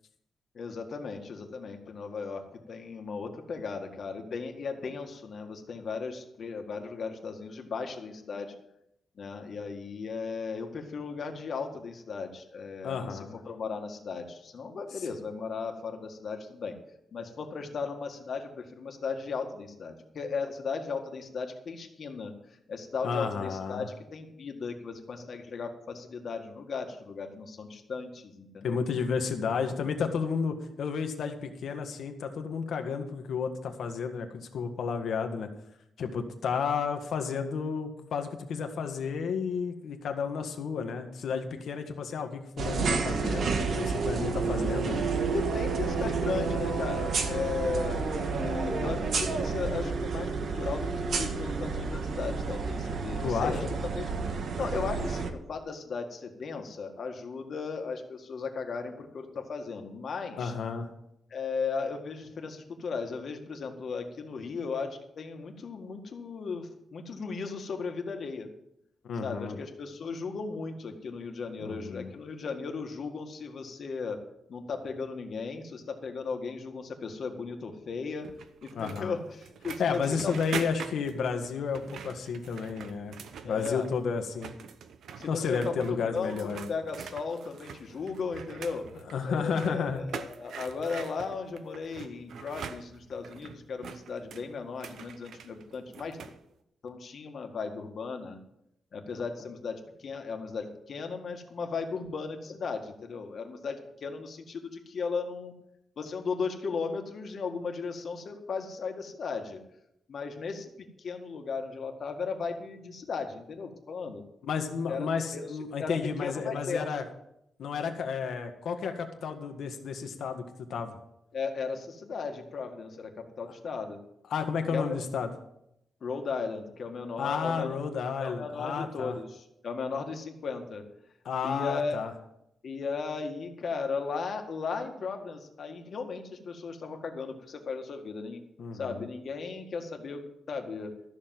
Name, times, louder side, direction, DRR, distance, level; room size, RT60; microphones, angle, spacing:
voice 1, 0.5-8.5 9.2-16.7 17.1-22.3 22.7-28.8 45.3-53.6 54.0-54.1 54.6-60.5 61.3-68.5 69.2-74.2 74.5-78.3 78.6-80.4 83.4-83.9 85.2-88.9 89.2-96.2 96.8-98.4 98.9-105.5 106.0-109.6 110.1-114.2 114.9-116.9 121.3-124.0 124.7-125.0 126.0-127.9 128.2-130.8 131.4-132.0 132.6-138.4 138.7-140.2 140.5-140.9, left 5 dB, 55° left, 4 dB, 1.8 m, -36 dB
voice 2, 12.8-13.4 23.0-23.9 28.6-35.5 36.0-45.1 53.2-53.5 60.4-60.9 69.0-69.6 71.6-72.1 78.7-79.1 79.8-83.2 83.4-84.5 85.3-86.7 89.1-90.0 114.4-117.0 117.6-120.4 120.7-120.9 124.3-125.3 127.2-129.1 131.2-132.1 138.6-139.1, left 6 dB, 75° left, 5 dB, 1.7 m, -32 dB
sound 1, 42.6-55.3, right 4 dB, 60° right, 1.4 m, -30 dB
sound 2, 78.2-84.0 84.3-96.4, right 7 dB, 85° right, 0.9 m, -44 dB
14.0 x 6.4 x 7.7 m, 0.79 s
wide cardioid pair, 135°, 0 cm